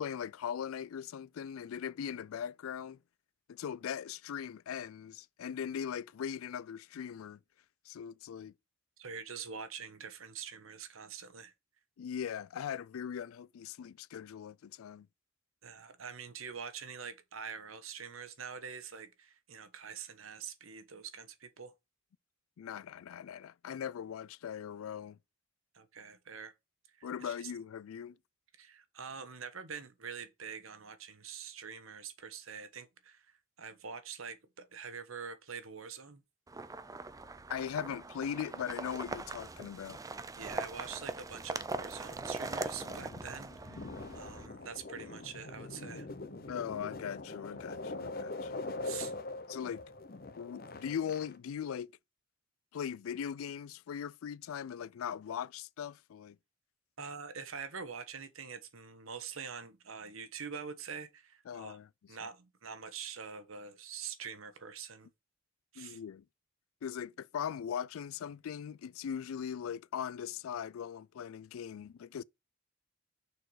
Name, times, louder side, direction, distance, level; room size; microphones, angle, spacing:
voice 1, 0.0-3.0 3.5-7.4 7.9-8.5 12.0-15.1 22.6-25.2 27.0-28.2 37.5-40.0 46.5-48.6 49.5-49.8 50.4-51.9 52.7-56.4 61.5-61.9 65.8-66.2 66.8-72.2, left 8 dB, 85° left, 0.3 m, -40 dB
voice 2, 9.0-11.5 15.6-21.7 25.7-26.5 26.9-27.5 28.6-36.2 40.4-43.9 44.1-46.1 48.8-49.1 57.0-61.8 62.1-65.1 65.7-66.0, right 6 dB, 85° right, 1.2 m, -45 dB
sound 1, 36.5-44.5, right 3 dB, 15° right, 0.4 m, -41 dB
sound 2, 42.7-51.4, left 2 dB, 50° left, 0.9 m, -43 dB
6.5 x 4.5 x 4.8 m
head